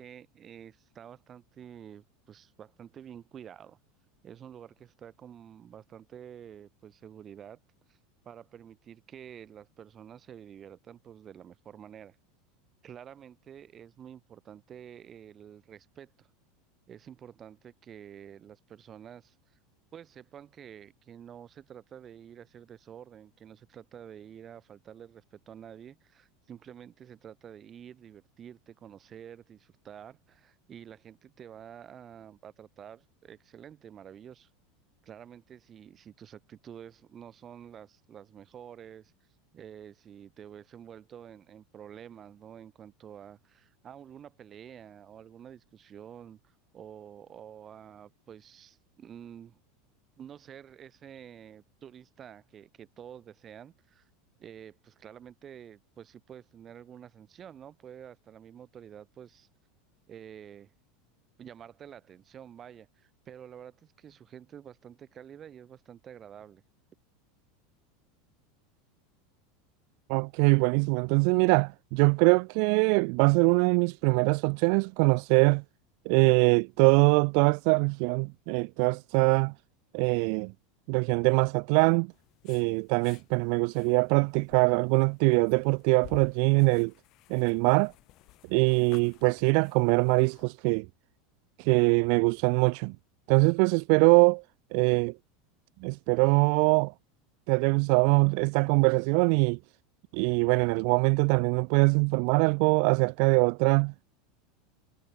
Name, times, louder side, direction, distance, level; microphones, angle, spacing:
voice 1, 0.0-3.8 4.2-7.6 7.9-8.0 8.2-12.2 12.8-16.3 16.9-19.4 19.9-34.5 35.0-39.1 39.5-49.6 50.2-54.1 54.4-59.5 60.1-60.7 61.4-66.6, right 9 dB, 25° right, 5.9 m, -49 dB
voice 2, 70.1-75.6 76.1-79.5 79.9-80.5 80.9-82.1 82.5-86.9 87.3-87.9 88.5-90.9 91.6-92.9 93.3-94.4 94.7-95.1 95.8-96.9 97.5-99.6 100.1-104.1, right 40 dB or more, 55° right, 0.6 m, -23 dB
sound 1, 82.1-90.5, left 18 dB, 45° left, 6.6 m, -54 dB
supercardioid pair, 150°, 0 cm